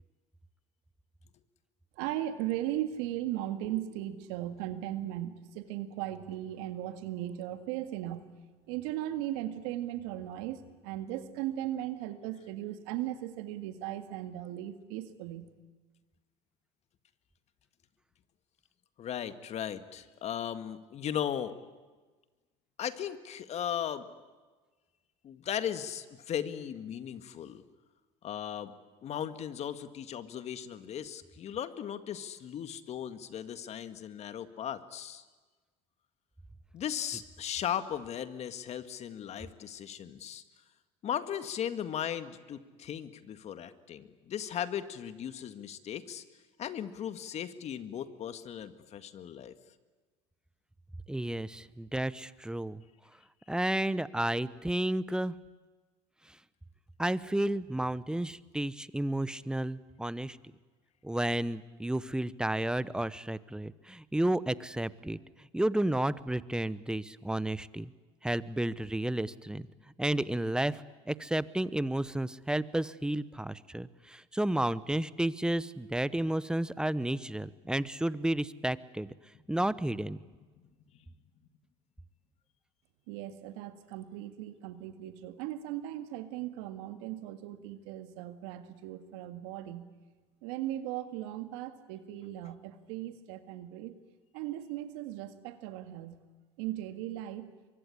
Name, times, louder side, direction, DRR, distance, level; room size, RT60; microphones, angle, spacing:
voice 1, 2.0-8.3 8.7-15.5 83.1-89.8 90.4-94.0 94.3-96.2 96.6-97.5, right 13 dB, 75° right, 9 dB, 1.9 m, -37 dB
voice 2, 19.0-21.5 22.8-24.1 25.2-27.6 28.2-28.7 29.0-35.2 36.7-40.4 41.0-46.2 46.6-49.5, left 9 dB, 50° left, 11 dB, 1.9 m, -37 dB
voice 3, 51.1-52.8 53.5-55.3 57.0-60.4 61.0-67.9 68.2-69.7 70.0-79.1 79.5-80.2, right 1 dB, 5° right, 17 dB, 0.9 m, -32 dB
24.0 x 23.5 x 9.9 m, 1.3 s
supercardioid pair, 85°, 15 cm